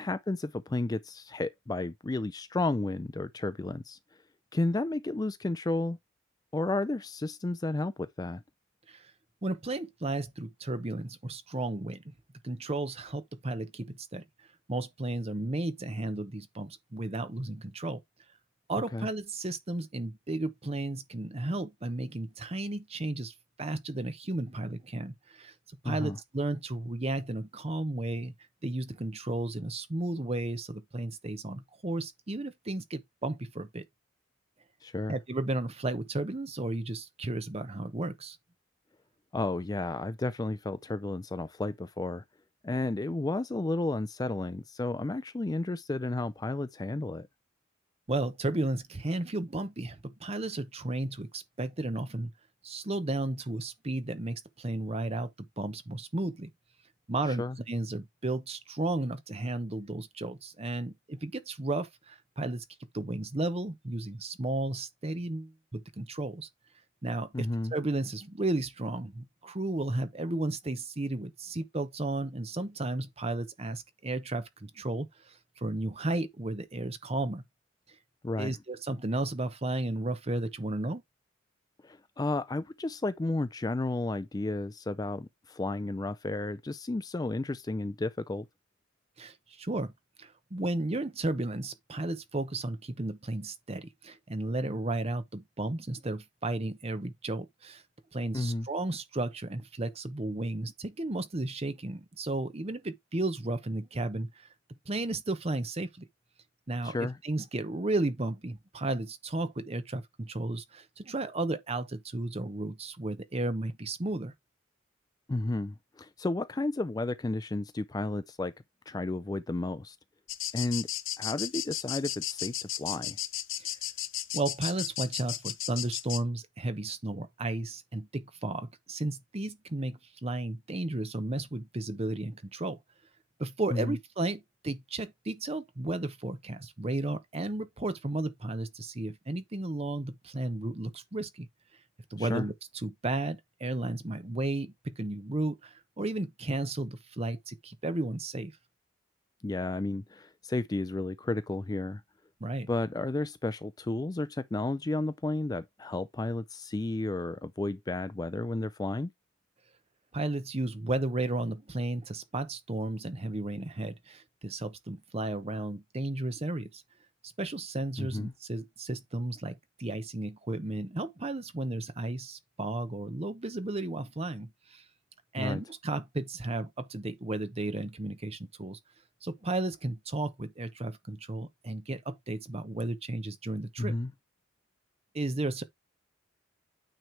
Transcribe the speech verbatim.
happens if a plane gets hit by really strong wind or turbulence? Can that make it lose control? Or are there systems that help with that? When a plane flies through turbulence or strong wind, the controls help the pilot keep it steady. Most planes are made to handle these bumps without losing control. Okay. Autopilot systems in bigger planes can help by making tiny changes faster than a human pilot can. So Uh huh. pilots learn to react in a calm way. They use the controls in a smooth way so the plane stays on course, even if things get bumpy for a bit. Have Sure. you ever been on a flight with turbulence, or are you just curious about how it works? Oh, yeah, I've definitely felt turbulence on a flight before, and it was a little unsettling, so I'm actually interested in how pilots handle it. Well, turbulence can feel bumpy, but pilots are trained to expect it and often slow down to a speed that makes the plane ride out the bumps more smoothly. Modern Sure. planes are built strong enough to handle those jolts, and if it gets rough, pilots keep the wings level using small, steady moves with the controls. Now, if the Mm-hmm. turbulence is really strong, crew will have everyone stay seated with seatbelts on, and sometimes pilots ask air traffic control for a new height where the air is calmer. Right. Is there something else about flying in rough air that you want to know? Uh, I would just like more general ideas about flying in rough air. It just seems so interesting and difficult. Sure. When you're in turbulence, pilots focus on keeping the plane steady and let it ride out the bumps instead of fighting every jolt. The plane's Mm-hmm. strong structure and flexible wings take in most of the shaking, so even if it feels rough in the cabin, the plane is still flying safely. Now, if Sure. things get really bumpy, pilots talk with air traffic controllers to try other altitudes or routes where the air might be smoother. Mm-hmm. So, what kinds of weather conditions do pilots like try to avoid the most? And how do they decide if it's safe to fly? Well, pilots watch out for thunderstorms, heavy snow or ice, and thick fog, since these can make flying dangerous or mess with visibility and control. Before every Mm-hmm. flight, they check detailed weather forecasts, radar, and reports from other pilots to see if anything along the planned route looks risky. If the weather Sure. looks too bad, airlines might wait, pick a new route, or even cancel the flight to keep everyone safe. Yeah, I mean, safety is really critical here. Right. But are there special tools or technology on the plane that help pilots see or avoid bad weather when they're flying? Pilots use weather radar on the plane to spot storms and heavy rain ahead. This helps them fly around dangerous areas. Special sensors and Hmm. sys- systems like de-icing equipment help pilots when there's ice, fog, or low visibility while flying. And Right. most cockpits have up-to-date weather data and communication tools, so pilots can talk with air traffic control and get updates about weather changes during the trip. Hmm. Is there a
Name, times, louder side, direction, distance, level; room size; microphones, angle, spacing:
voice 1, 0.0-4.0 4.5-6.0 6.5-8.4 18.9-19.1 25.8-26.2 34.8-35.1 39.3-42.2 42.6-47.3 57.3-57.6 67.3-67.7 78.2-78.5 81.8-88.5 98.3-98.7 106.8-107.2 115.3-118.5 118.9-120.0 120.5-120.9 121.2-123.2 133.7-134.0 142.2-142.5 149.4-152.0 152.7-159.1 168.0-168.3 175.4-175.6 183.8-184.1, left 2 dB, 20° left, 0.4 m, -32 dB
voice 2, 9.4-12.1 12.4-14.2 14.7-18.0 18.7-23.3 23.6-25.5 25.8-28.3 28.6-33.8 35.1-38.4 48.1-52.3 52.6-56.5 57.1-62.6 62.9-66.5 67.0-75.3 75.6-77.4 78.4-81.0 89.2-89.9 90.2-97.8 98.1-104.5 104.9-106.1 106.7-114.3 124.3-132.8 133.4-141.5 142.1-142.5 142.8-148.5 152.4-152.7 160.1-166.8 167.4-174.8 175.3-178.8 179.2-183.9 185.1-185.6, right 2 dB, 30° right, 0.8 m, -34 dB
sound 1, 120.3-126.2, left 13 dB, 85° left, 0.7 m, -34 dB
9.1 x 3.2 x 4.5 m
head